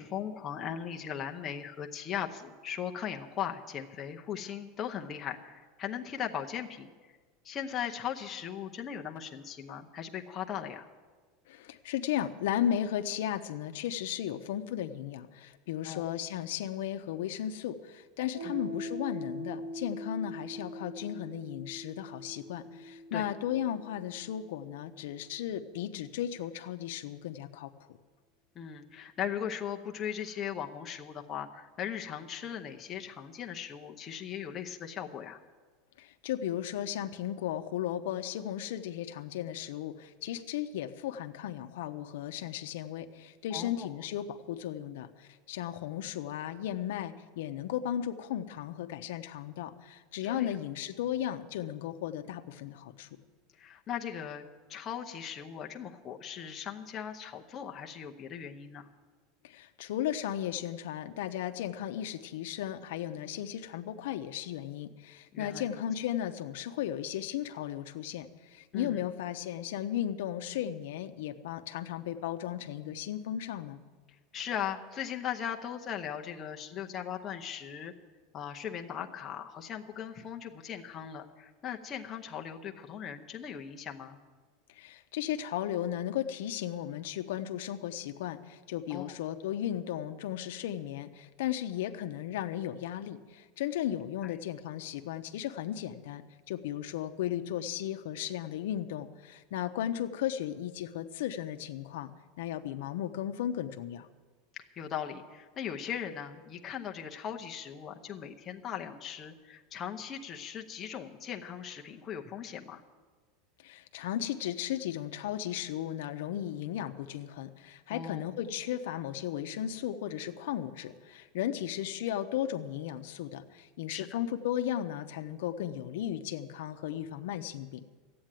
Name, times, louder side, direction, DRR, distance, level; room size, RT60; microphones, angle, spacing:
voice 1, 0.0-7.1 7.4-10.9 15.8-16.0 18.4-18.6 23.1-23.3 28.5-35.4 43.5-43.9 50.2-50.6 53.6-58.9 65.3-65.8 68.7-69.0 74.3-77.9 78.3-84.2 88.9-89.2 94.2-94.3 104.5-112.8 117.9-118.4 123.9-124.2, left 9 dB, 20° left, 2 dB, 0.7 m, -39 dB
voice 2, 11.5-27.7 36.0-53.1 59.4-73.8 84.8-96.2 96.5-102.1 102.4-104.1 113.6-127.8, left 11 dB, 70° left, 8 dB, 0.7 m, -35 dB
Piano, 18.3-25.6, equal, 65° right, 4.8 m, -43 dB
14.0 x 8.6 x 9.1 m, 1.4 s
supercardioid pair, 175°, 0 cm